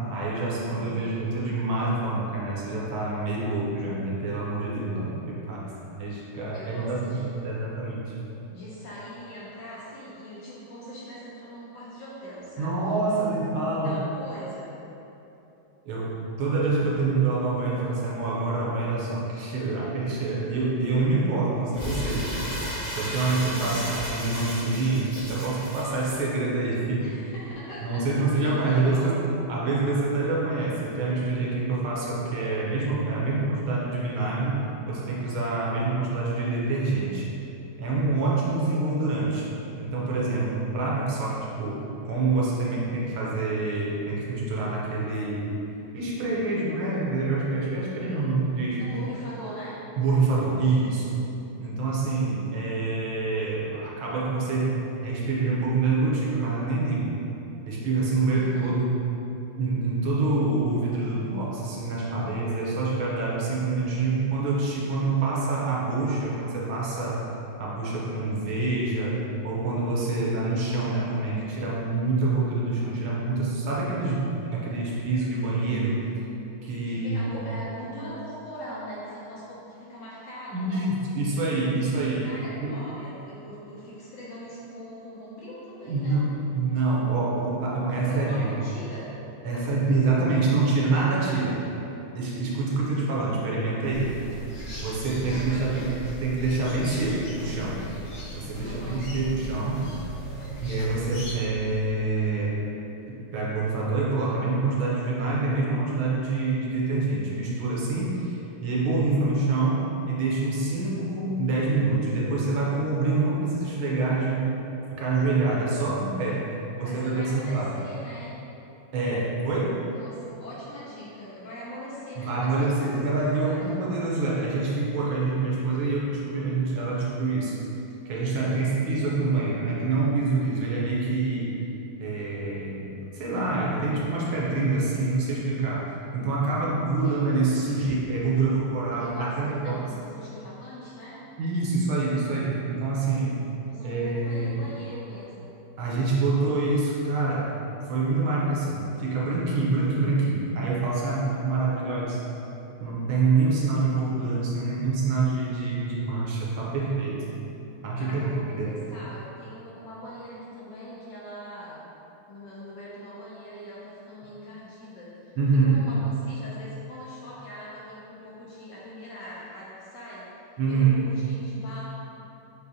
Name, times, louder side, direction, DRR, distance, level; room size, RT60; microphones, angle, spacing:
voice 1, 0.1-8.1 12.6-14.0 15.9-16.1 16.4-22.6 23.0-27.0 27.8-29.2 29.5-37.3 37.8-39.4 39.8-45.6 45.9-48.8 50.0-51.1 51.6-54.7 55.0-57.1 57.7-59.0 59.6-67.2 67.6-76.0 76.6-77.3 80.5-82.3 82.6-82.8 85.8-88.5 89.4-91.6 92.1-94.1 94.8-95.9 96.2-97.8 98.3-99.8 100.6-102.6 103.1-114.5 115.0-116.5 116.7-117.7 118.9-119.8 122.2-127.6 128.0-131.6 132.0-139.8 141.4-143.4 143.8-144.6 145.8-147.5 147.9-152.2 152.8-157.2 157.8-158.7 165.4-165.8 170.6-171.0, right 3 dB, 75° right, -5 dB, 1.5 m, -26 dB
voice 2, 0.7-1.3 6.5-7.2 8.5-13.3 13.8-14.7 23.6-23.9 27.0-29.2 48.0-48.4 48.8-49.8 58.3-58.7 76.9-80.9 82.2-86.2 88.1-89.1 89.5-90.2 90.5-90.6 95.1-95.9 98.6-99.1 116.5-118.4 119.9-123.0 123.3-123.8 137.0-137.3 138.9-141.3 143.6-145.5 158.0-161.9 162.3-170.3 170.6-171.8, equal, 70° left, -7 dB, 1.1 m, -41 dB
Crumpling crinkling, 21.7-26.2, equal, 20° left, 0.5 m, -34 dB
sound 1, 93.9-101.3, equal, 45° left, 1.6 m, -38 dB
6.1 x 2.5 x 2.7 m, 3.0 s
omnidirectional pair, 2.3 m